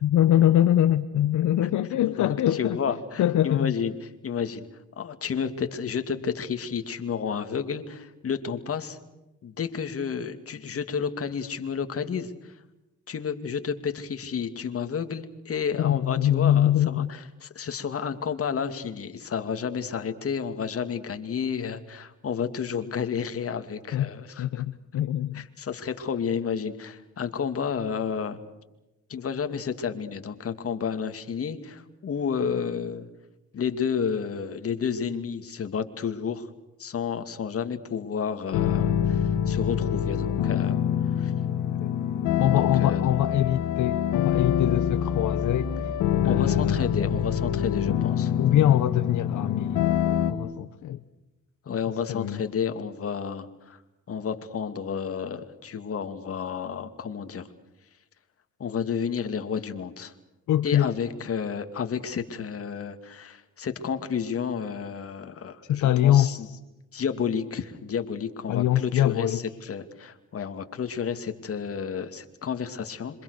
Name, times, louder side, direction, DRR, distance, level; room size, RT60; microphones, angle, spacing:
voice 1, 0.0-2.8 3.2-3.7 15.8-17.1 23.9-24.1 24.4-25.4 41.8-41.9 42.4-45.7 46.2-46.9 48.4-49.9 50.3-51.0 52.1-52.4 60.5-60.9 65.7-66.6 68.5-69.4, left 12 dB, 75° left, 10 dB, 1.1 m, -23 dB
voice 2, 2.1-3.9 4.2-4.7 5.0-9.0 9.4-12.5 13.1-24.6 25.3-28.4 29.1-33.1 33.5-36.5 36.8-40.7 41.2-41.3 42.5-43.1 46.2-48.3 51.7-53.8 54.1-57.5 58.6-60.1 60.6-66.5 66.9-73.2, left 6 dB, 50° left, 8 dB, 2.6 m, -31 dB
sound 1, 38.5-50.3, left 9 dB, 90° left, 2.2 m, -25 dB
27.0 x 25.0 x 6.7 m, 0.96 s
cardioid pair, 90°, 30 cm